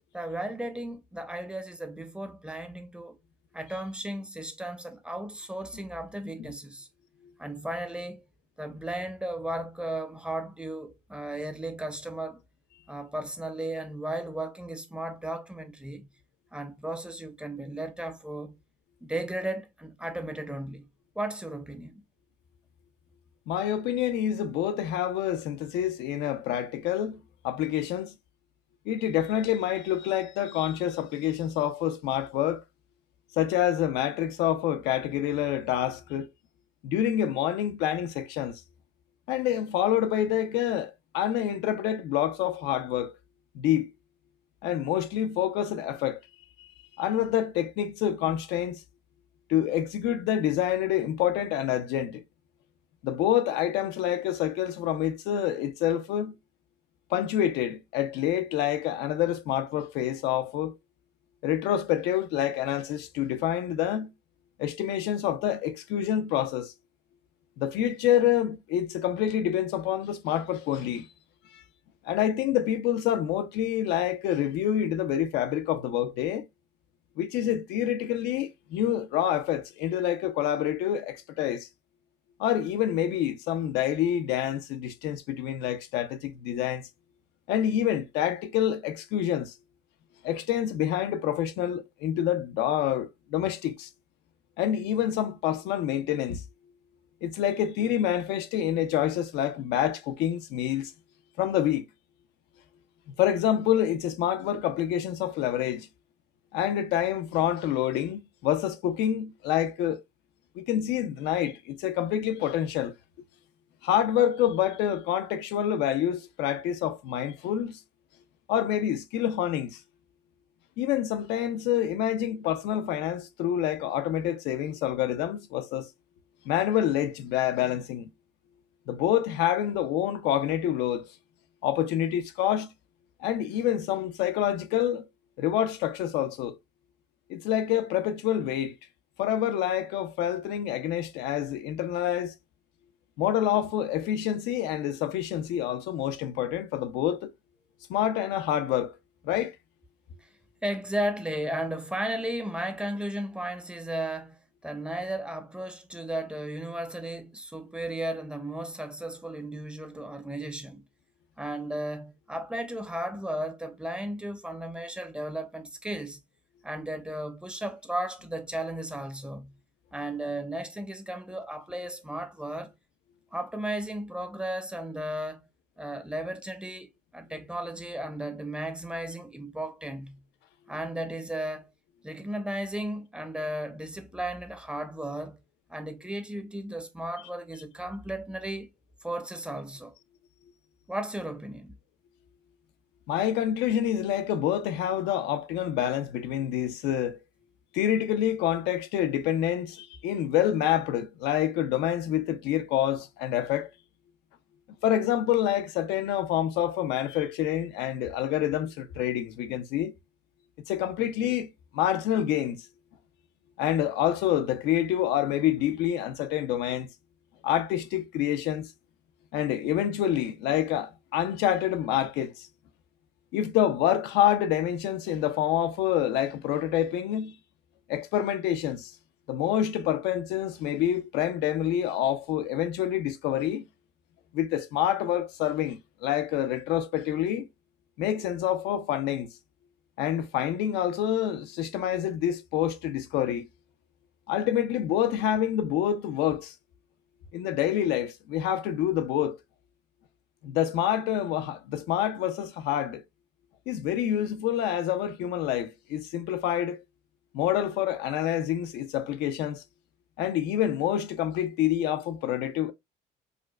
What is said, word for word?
The validating the ideas is a before blinding to atomizing systems and outsourcing of the weaknesses. And finally, the blend uh, work um, hard due uh, early customer uh, personally and while working a smart documentary and process you can be let of uh, degraded and automated only. What's your opinion? My opinion is both have a synthesis in a practical applications. It definitely might look like the conscious applications of a smart work, such as a matrix of a categorical task during a morning planning sections, and uh, followed by the uh, uninterrupted blocks of hard work, deep and mostly focused effect, and with the techniques uh, constraints to execute the designed important and urgent. The both items like uh, circles from its uh, itself uh, punctuated at late like another smart work phase of uh, retrospective like analysis to define the estimations of the execution process. The future uh, it's completely depends upon the smart work only, and I think the peoples are mostly like a review into the very fabric of the workday, which is a theoretically new raw effects into like a collaborative expertise, or even maybe some daily dance distance between like strategic designs and even tactical executions extends behind professional into the do- domestics and even some personal maintenance. It's like a theory manifest in a choices like batch cookings meals from the week. For example, it's a smart work applications of leverage and time front loading versus cooking like uh, we can see the night. It's a completely potential hard work but uh, contextual values practice of mindfuls or maybe skill honings. Even sometimes uh, imagine personal finance through like automated savings algorithms versus manual ledge ba- balancing. The both having the own cognitive loads, opportunities cost, and even some psychological reward structures also. It's like a perpetual weight, forever like a filtering against as internalized model of efficiency and sufficiency also most important for the both smart and a hard work, right? Exactly, and finally, my conclusion points is uh, that neither approach to that uh, universally superior and the most successful individual to organization, and uh, apply to hard work the blind to fundamental development skills, and that uh, push up thoughts to the challenges also. And uh, next thing is come to apply a smart work optimizing progress and uh, uh, leveraging uh, technology and uh, the maximizing important and that is uh, recognizing and uh, disciplined hard work and the creativity the smart work is a complementary forces also. What's your opinion? My conclusion is like both have the optimal balance between these uh, theoretically context dependence in well mapped like domains with a clear cause and effect. For example, like certain uh, forms of manufacturing and algorithms tradings, we can see it's a completely marginal gains, and also the creative or maybe deeply uncertain domains, artistic creations, and eventually like uh, uncharted markets. If the work hard dimensions in the form of uh, like prototyping experimentations, the most perpensions may be prime dimly of uh, eventually discovery with the smart work serving like uh, retrospectively make sense of uh, fundings and finding also systemized this post discovery. Ultimately both having the both works in the daily lives we have to do the both. The smart uh, the smart versus hard is very useful as our human life is simplified model for analyzing its applications and even most complete theory of productive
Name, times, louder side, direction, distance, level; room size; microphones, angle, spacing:
voice 1, 0.1-3.2 3.5-6.9 7.4-8.2 8.6-12.4 12.9-16.1 16.5-18.6 19.0-20.9 21.2-22.0 150.2-150.3 150.6-160.8 161.4-166.2 166.6-169.6 169.9-172.7 173.3-175.4 175.8-176.9 177.1-180.2 180.7-181.7 182.0-185.4 185.7-188.7 189.0-189.9 190.9-191.8, right 1 dB, 5° right, 0.6 m, -35 dB
voice 2, 23.5-28.1 28.9-32.6 33.4-36.3 36.8-38.6 39.3-43.1 43.5-43.9 44.6-46.2 47.0-48.8 49.5-52.2 53.0-56.3 57.1-60.8 61.4-64.1 64.6-66.7 67.6-71.1 71.5-71.6 72.0-76.5 77.2-81.7 82.4-86.9 87.5-89.5 90.2-93.9 94.6-96.4 97.2-100.9 101.4-101.9 103.2-105.9 106.5-110.0 110.6-112.9 113.8-117.8 118.5-119.8 120.8-125.9 126.5-128.1 128.9-131.1 131.6-132.7 133.2-135.1 135.4-136.6 137.3-138.8 139.2-142.3 143.2-147.3 147.9-149.0 149.2-149.6 193.1-197.2 197.7-203.7 204.8-209.9 210.7-212.7 213.6-216.9 217.4-218.7 219.3-222.5 223.3-227.4 227.9-228.9 229.3-233.6 234.3-237.5 238.0-239.3 240.0-243.5 244.3-246.5 247.3-249.4 250.4-253.0 253.7-256.8 257.3-259.6 260.2-262.7, left 11 dB, 90° left, 0.5 m, -27 dB
4.8 x 2.1 x 2.2 m
cardioid pair, 110°, 17 cm